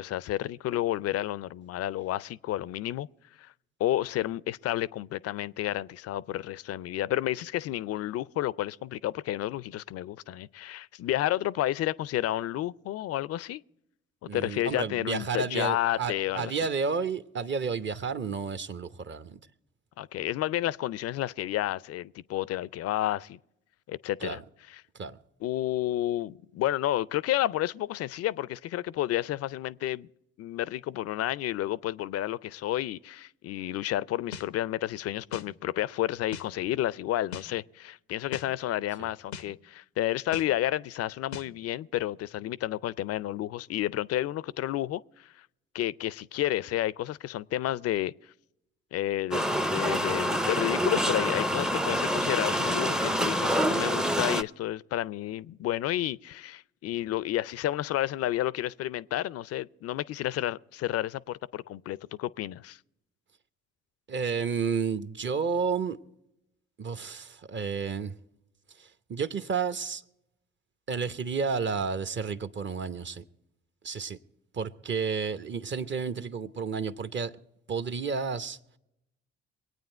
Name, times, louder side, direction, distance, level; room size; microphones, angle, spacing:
voice 1, 0.0-3.1 3.4-3.5 3.8-13.6 14.2-16.5 20.0-23.4 23.9-24.4 24.7-24.8 25.4-30.1 30.4-45.3 45.7-48.1 48.9-62.8, left 13 dB, 50° left, 0.4 m, -31 dB
voice 2, 14.3-19.4 24.2-24.4 25.0-25.2 39.0-39.1 64.1-66.0 66.8-68.1 68.8-70.0 70.9-73.2 73.8-74.2 74.5-77.3 77.7-78.6, right 5 dB, 35° right, 0.8 m, -31 dB
fierce lo-fi snare, 34.3-34.5 35.3-35.5 36.3-36.5 37.3-37.5 38.3-38.5 39.3-39.5 40.3-40.5 41.3-41.5, left 7 dB, 90° left, 0.6 m, -39 dB
sound 1, 49.3-54.4, equal, ahead, 0.5 m, -27 dB
23.5 x 9.0 x 4.4 m
hypercardioid pair, 50°, 32 cm